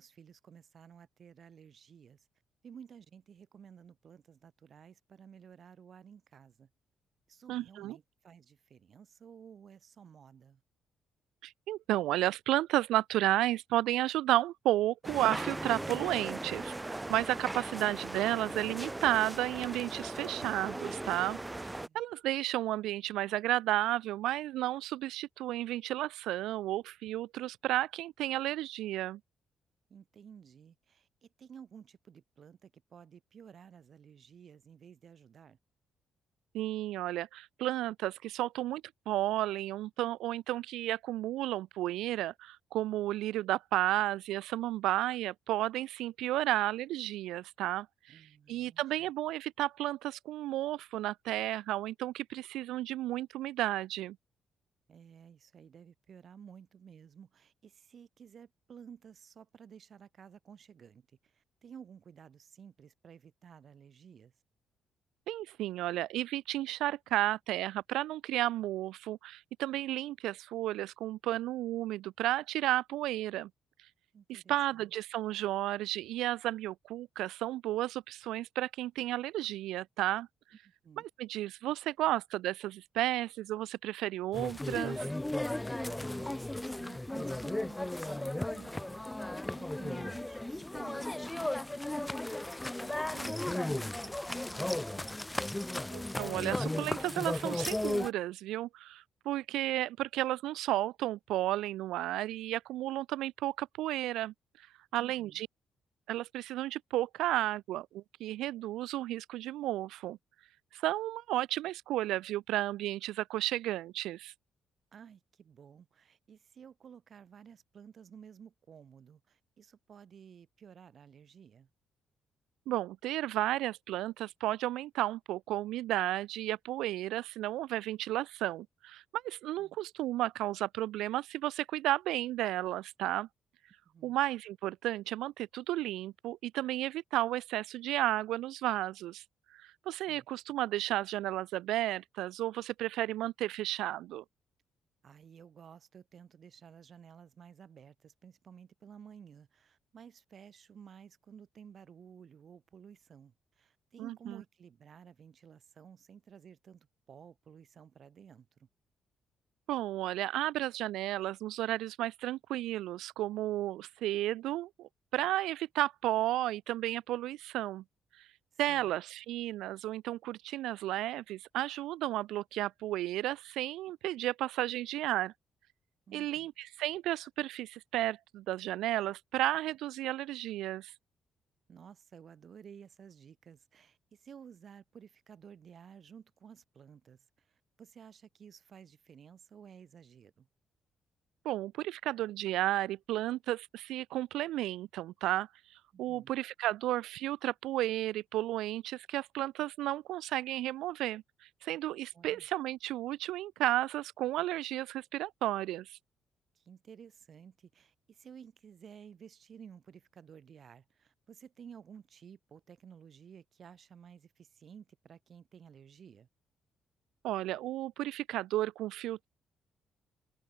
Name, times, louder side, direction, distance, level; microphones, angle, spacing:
voice 1, 0.0-2.3 2.6-6.7 7.3-10.6 17.5-17.6 21.8-22.0 29.9-35.6 48.1-49.1 54.9-64.3 74.1-74.9 80.8-81.1 85.8-92.2 92.4-95.3 105.0-105.4 114.9-121.7 129.6-129.8 133.9-134.2 140.1-140.3 145.0-158.7 168.5-168.9 176.1-176.5 181.7-187.5 187.8-190.5 195.9-196.3 202.1-202.4 206.6-216.3, right 7 dB, 55° right, 3.6 m, -54 dB
voice 2, 7.5-8.0 11.4-29.2 36.5-54.2 65.3-73.5 74.3-80.3 81.0-85.1 95.9-104.3 104.9-105.5 106.1-110.2 110.7-114.3 122.7-133.3 134.0-139.2 139.5-144.2 154.0-154.4 159.7-167.8 168.2-168.3 168.6-175.3 176.1-180.9 191.4-201.2 201.6-206.0 217.2-219.3, right 15 dB, 85° right, 1.1 m, -33 dB
sound 1, 15.0-21.9, right 2 dB, 15° right, 3.4 m, -39 dB
sound 2, 84.3-98.1, left 1 dB, 10° left, 0.9 m, -35 dB
supercardioid pair, 70°, 0 cm